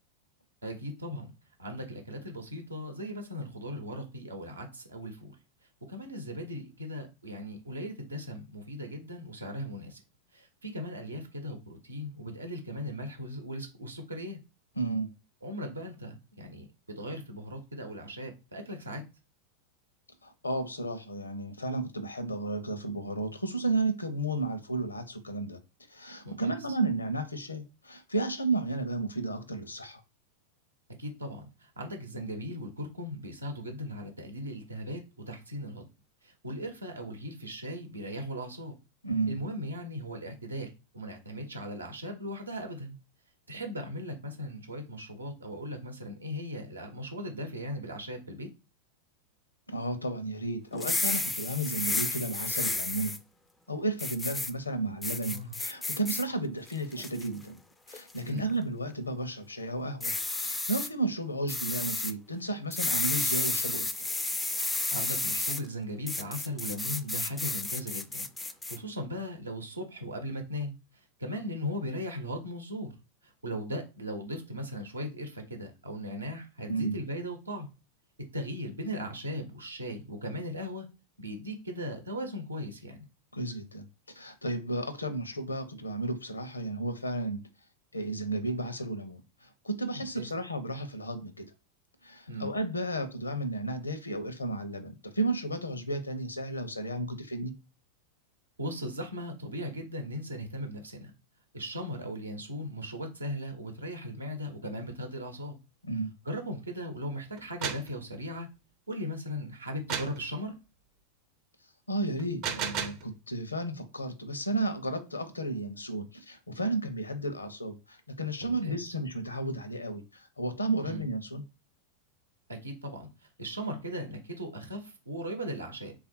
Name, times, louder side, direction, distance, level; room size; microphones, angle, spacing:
voice 1, 0.6-1.3 1.6-5.4 5.9-10.0 10.3-14.4 15.4-19.0 26.2-26.6 31.0-35.0 35.3-35.9 36.2-38.8 39.3-43.0 43.5-48.5 55.3-55.5 58.2-58.5 64.9-68.2 68.7-70.8 71.2-72.9 73.2-77.7 78.3-80.9 81.2-83.0 89.9-90.3 92.3-92.5 98.6-101.1 101.5-105.6 106.2-108.5 108.9-110.5 118.4-118.8 120.8-121.0 122.5-125.9, equal, 75° right, 0.8 m, -38 dB
voice 2, 14.8-15.1 20.2-25.6 25.9-30.0 39.0-39.4 49.7-53.2 53.7-57.6 57.9-63.9 76.7-77.0 83.3-83.8 84.1-87.4 87.9-91.5 92.0-97.5 105.9-106.1 111.9-121.4, right 2 dB, 80° left, 0.6 m, -33 dB
sound 1, 50.7-53.2 54.0-54.5 55.0-56.2 56.7-57.3 57.9-58.2 60.0-60.9 61.5-62.1 62.7-65.6 66.1-68.8, left 2 dB, 10° left, 0.3 m, -32 dB
sound 2, 107.4-107.9 109.9-110.2 112.2-113.1, right 7 dB, 40° right, 0.6 m, -33 dB
3.4 x 2.4 x 4.2 m
figure-of-eight pair, 90°, 0 cm